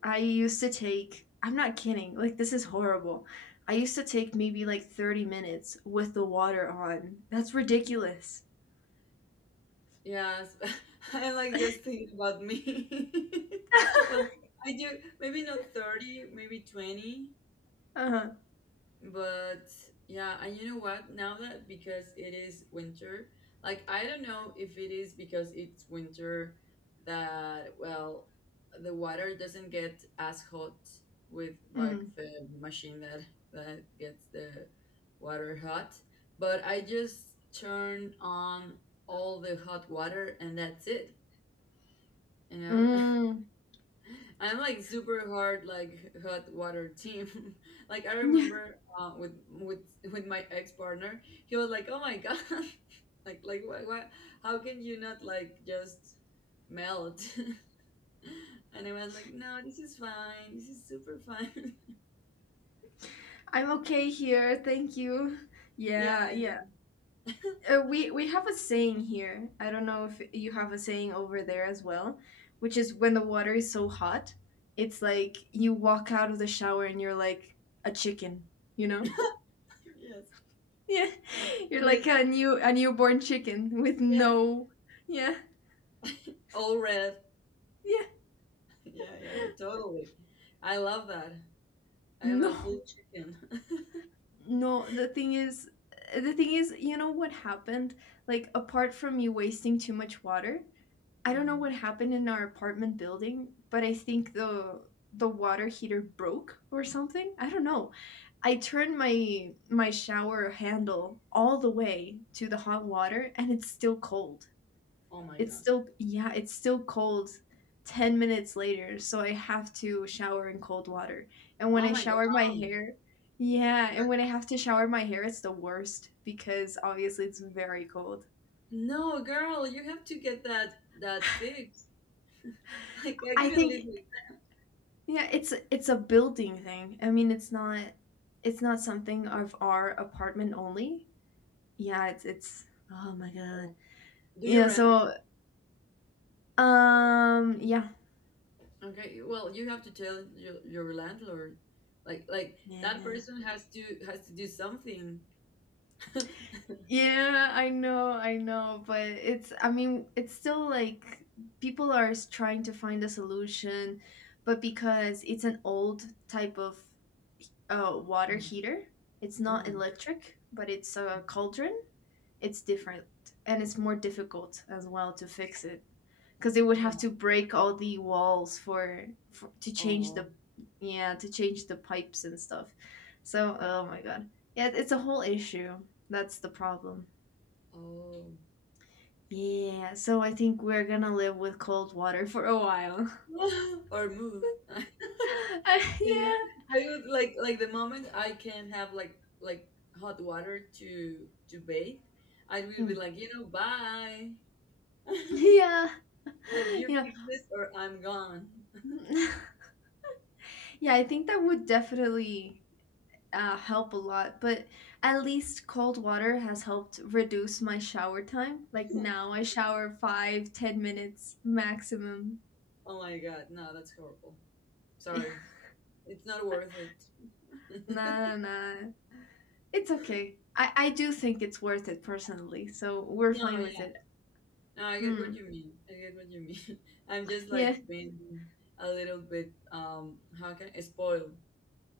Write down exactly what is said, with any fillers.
I used to take, I'm not kidding, like this is horrible. I used to take maybe like thirty minutes with the water on. That's ridiculous. Yes, I like just thinking about me. Well, I do maybe not thirty, maybe twenty, Uh-huh. but yeah, and you know what? Now that because it is winter, like I don't know if it is because it's winter that well, the water doesn't get as hot with like Mm. the machine that that gets the water hot, but I just turn on all the hot water and that's it, you know. Mm. I'm like super hard like hot water team. Like I remember uh, with with with my ex partner, he was like, "Oh my god, like like what, what? How can you not like just melt?" And I was like, "No, this is fine. This is super fine." I'm okay here, thank you. Yeah, Yeah, yeah. Uh, we we have a saying here. I don't know if you have a saying over there as well, which is when the water is so hot, it's like you walk out of the shower and you're like a chicken, you know? yes, Yeah. You're like a new a newborn chicken with yeah, no. Yeah. all red. Yeah. Yeah, yeah, yeah, totally. I love that. I am a No. full chicken. No, the thing is the thing is, you know what happened? Like apart from you wasting too much water, I don't know Mhm. what happened in our apartment building, but I think the the water heater broke or something. I don't know. I turned my my shower handle all the way to the hot water and it's still cold. Oh my It's god. still, yeah, it's still cold ten minutes later, so I have to shower in cold water. And when Oh I my shower my god. hair, yeah, and when I have to shower my hair, it's the worst because obviously it's very cold. No, girl, you have to get that that fixed. Like I I couldn't live think, with yeah, it's it's a building thing. I mean, it's not it's not something of our apartment only. Yeah, it's it's oh my god. that. Do you Yeah, rent? so um yeah. Okay, well, you have to tell your, your landlord, like like that Yeah. person has to has to do something. Yeah, I know, I know, but it's, I mean, it's still like people are s- trying to find a solution, but because it's an old type of uh, water heater, it's not Mhm. electric, but it's a cauldron, it's different and it's more difficult as well to fix it because they would have to break all the walls for, for to change the, Oh, yeah, to change the pipes and stuff. So, oh my god. Yeah, it's a whole issue. That's the problem. oh, Yeah, so I think we're gonna live with cold water for a while. or move. You know, Yeah. I would like like the moment I can have like like hot water to to bathe, I will be Mm. like, you know, bye. Yeah. Like you Yeah. fix this or I'm gone. Yeah, I think that would definitely uh, help a lot, but at least cold water has helped reduce my shower time. Like now I shower five, ten minutes maximum. Oh my god, no, that's horrible. Sorry, it's not worth it. Nah, nah, nah. It's okay. I, I do think it's worth it personally, so we're No, fine with yeah, it. no, I get what Mm. you mean. I get what you mean. I'm just Yeah. like being a little bit um how can I spoiled.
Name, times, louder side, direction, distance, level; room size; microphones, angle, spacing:
voice 1, 0.0-8.4 11.5-11.8 13.7-14.4 15.5-15.7 18.0-18.4 31.7-32.1 42.7-43.4 48.2-48.6 59.1-59.3 63.0-66.6 67.6-74.3 74.8-77.5 77.8-78.4 78.8-79.1 80.9-84.6 84.9-85.5 87.8-88.1 89.0-89.5 92.2-92.7 94.4-95.6 96.0-100.7 101.2-104.8 105.1-114.4 115.4-117.4 117.9-122.9 123.4-126.0 126.3-128.2 131.2-131.5 132.7-133.8 135.1-137.9 138.4-141.0 141.8-142.6 142.9-143.7 144.0-144.1 144.4-145.2 146.6-147.9 152.7-153.2 156.2-156.6 156.9-166.8 167.7-168.9 169.2-171.8 172.4-173.0 173.5-175.8 176.4-180.3 180.8-184.2 184.6-187.1 189.3-193.2 194.4-194.6 195.2-197.0 202.8-203.0 205.3-206.0 206.4-207.2 208.8-209.7 210.0-212.5 213.3-221.1 221.4-222.4 225.1-225.5 226.5-226.9 227.9-229.3 229.7-233.9 235.0-235.4 237.3-237.8, left 5 dB, 70° left, 0.3 m, -30 dB
voice 2, 10.0-14.2 14.6-17.3 19.0-23.3 23.6-26.5 27.0-28.3 28.7-31.0 31.3-34.7 35.2-36.0 36.4-37.2 37.5-38.8 39.1-41.1 42.5-43.1 44.0-53.0 53.3-56.0 56.7-57.6 58.2-61.7 63.0-63.2 66.0-66.7 67.3-67.6 79.0-79.4 79.9-80.2 81.8-82.0 84.1-84.4 86.0-87.2 88.8-90.1 90.4-91.5 92.2-92.8 93.1-94.1 94.7-95.2 101.3-101.7 115.1-115.6 121.7-122.7 124.0-124.1 128.7-131.7 132.4-134.4 143.5-143.7 144.4-144.9 148.8-151.5 152.0-155.3 156.0-156.9 168.3-168.5 169.5-169.8 176.7-177.0 179.8-180.3 187.7-188.4 193.3-195.4 196.0-199.1 199.4-199.7 199.9-202.0 202.5-204.4 205.1-205.5 206.5-209.0 218.9-219.1 222.8-224.4 225.0-225.5 226.1-226.9 227.2-228.2 230.0-230.2 233.3-233.9 234.8-238.5 238.8-241.4, left 2 dB, 30° left, 0.6 m, -38 dB
3.0 x 2.2 x 2.2 m
head